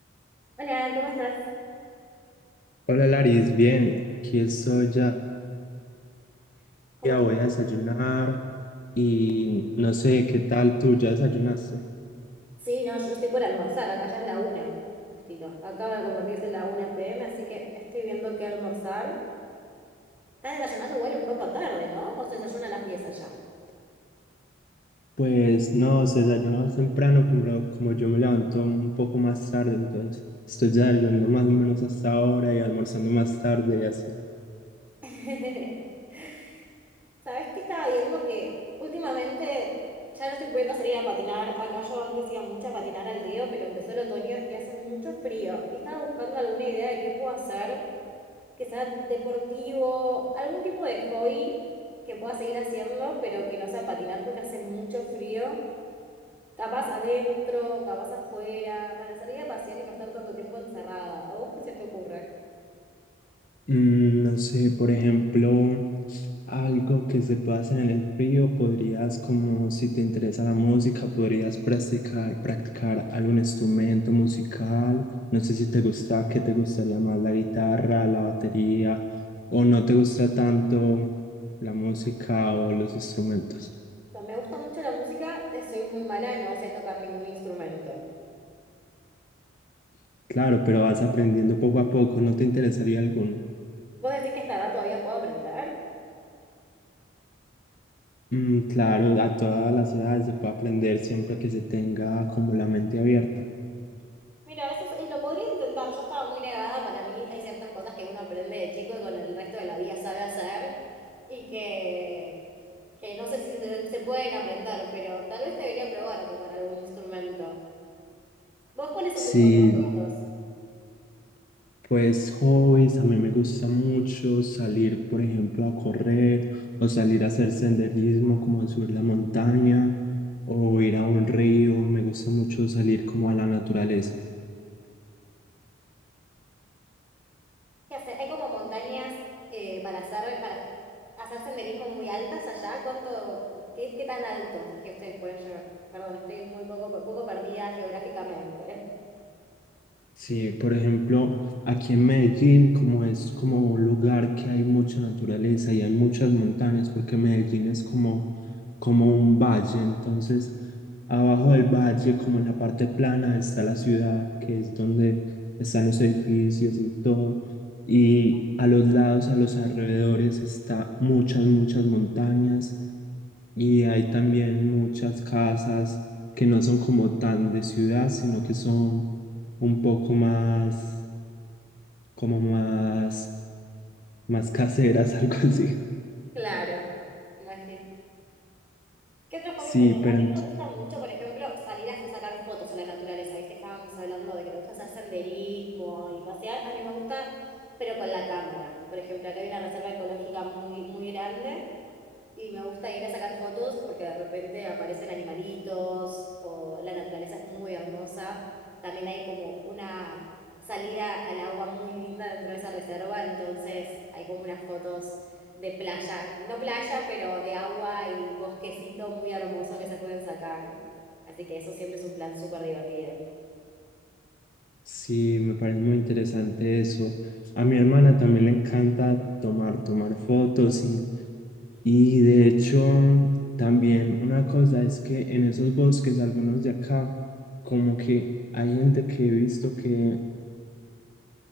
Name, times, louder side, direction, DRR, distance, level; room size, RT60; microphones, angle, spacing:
voice 1, 0.6-1.5 7.0-7.2 12.6-14.8 15.3-19.2 20.4-23.3 35.0-35.8 36.1-36.6 37.2-39.8 40.1-47.9 48.6-51.6 52.1-55.6 56.6-62.3 84.1-88.0 94.0-95.8 104.5-110.8 111.3-112.4 113.0-117.6 118.7-120.1 128.2-128.4 131.8-131.9 137.9-139.2 139.5-140.6 141.2-145.7 145.9-148.8 186.3-186.8 187.4-187.8 189.3-197.3 197.8-201.6 202.4-208.4 208.8-210.2 210.7-215.1 215.6-220.7 221.3-223.2, right 1 dB, 10° right, -1 dB, 4.7 m, -33 dB
voice 2, 2.9-5.1 7.0-8.4 9.0-11.8 25.2-30.2 30.5-34.0 63.7-65.8 66.1-75.1 75.3-79.0 79.5-81.1 81.6-83.7 90.3-93.4 98.3-103.4 119.2-119.8 121.9-129.9 130.5-134.1 150.2-151.4 151.7-158.2 158.8-160.5 161.1-165.2 165.6-167.4 167.9-172.7 173.6-176.0 176.4-179.0 179.6-180.7 182.2-183.3 184.3-185.7 189.7-190.3 224.9-227.1 227.6-231.0 231.8-233.3 233.6-237.1 237.6-238.3 238.5-240.4, left 1 dB, 45° left, 6 dB, 1.2 m, -23 dB
29.0 x 17.5 x 7.6 m, 2.3 s
head